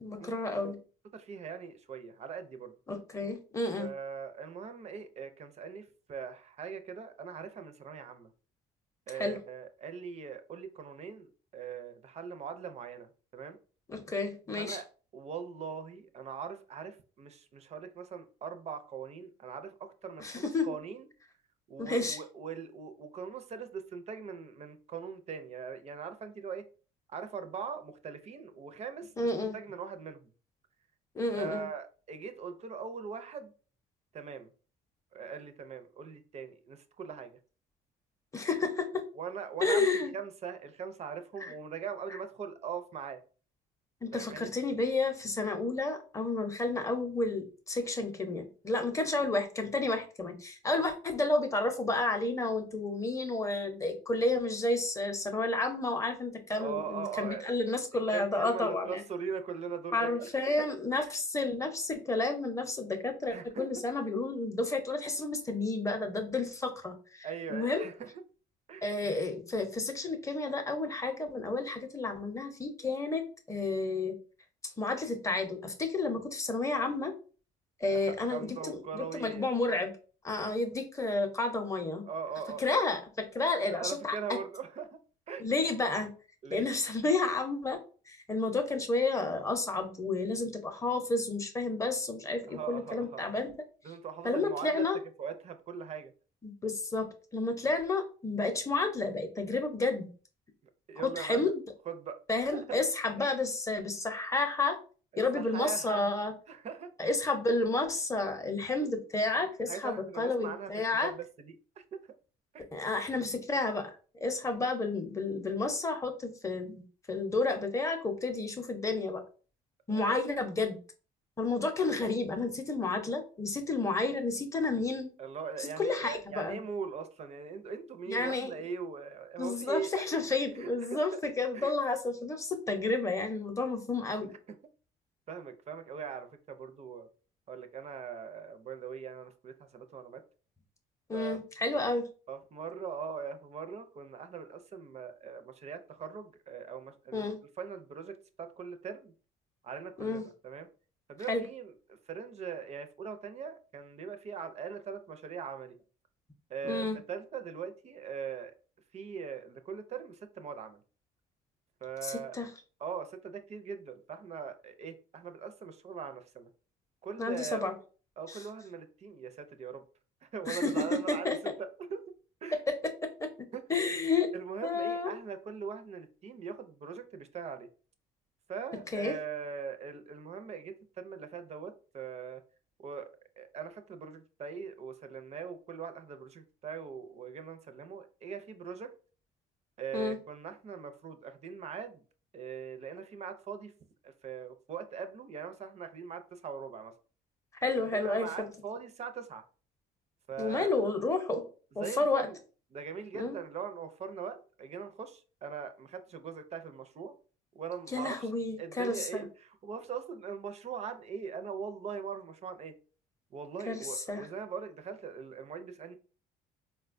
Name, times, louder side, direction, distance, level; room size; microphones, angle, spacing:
voice 1, 0.0-0.8 2.9-3.9 9.2-9.4 13.9-14.8 20.2-20.7 21.8-22.2 29.2-29.5 31.1-31.6 38.3-39.0 39.6-40.1 41.4-41.5 44.0-59.0 59.9-67.9 68.8-73.2 73.5-74.1 74.8-77.1 77.8-79.9 80.2-82.1 82.6-84.1 85.4-86.1 86.5-87.8 88.1-93.5 94.2-95.0 96.4-100.1 101.0-101.6 102.3-104.8 105.2-106.3 107.0-111.1 112.7-114.0 114.2-119.2 119.9-120.8 121.4-125.1 125.6-126.6 128.1-128.5 129.4-134.3 141.1-142.0 147.1-147.4 150.0-150.2 151.3-151.4 156.6-157.0 162.0-162.5 167.2-167.7 168.3-168.4 170.5-171.4 173.2-173.3 173.7-174.3 174.6-175.1 178.9-179.1 189.9-190.2 197.6-198.3 200.4-201.4 201.8-202.3 203.1-203.4 207.9-209.2 213.7-214.3, left 3 dB, 20° left, 0.6 m, -31 dB
voice 2, 1.1-2.7 3.8-8.3 9.1-13.6 14.6-14.9 15.1-21.1 21.7-26.6 27.1-29.1 29.5-30.3 31.3-33.5 34.1-34.5 35.1-37.4 39.2-39.9 40.1-43.2 44.1-44.5 50.7-50.9 56.6-57.7 58.1-60.7 63.3-63.7 67.2-68.1 68.7-68.8 76.7-76.9 77.9-79.5 82.1-82.7 83.7-85.0 85.3-85.5 86.4-86.7 92.4-93.3 93.8-94.9 95.2-96.1 100.9-101.5 101.9-102.8 103.2-103.4 105.1-106.2 106.5-106.9 109.7-112.0 112.5-112.7 119.9-120.2 125.2-130.0 130.5-131.2 131.5-131.7 135.3-137.1 137.5-140.2 141.1-141.4 141.7-141.8 142.3-149.1 149.6-150.7 151.1-155.8 156.5-158.5 158.9-160.8 161.8-162.4 162.8-166.5 167.0-167.7 168.2-169.8 170.2-172.1 172.4-172.6 173.5-173.6 174.3-177.7 178.5-182.4 182.8-183.1 183.4-188.9 189.8-192.0 192.3-193.7 194.0-196.9 197.8-199.4 200.3-200.7 201.8-202.4 202.7-207.2 207.6-208.3 208.6-212.7 213.3-216.0, right 6 dB, 40° right, 0.5 m, -41 dB
4.0 x 2.2 x 2.5 m
cardioid pair, 110°, 17 cm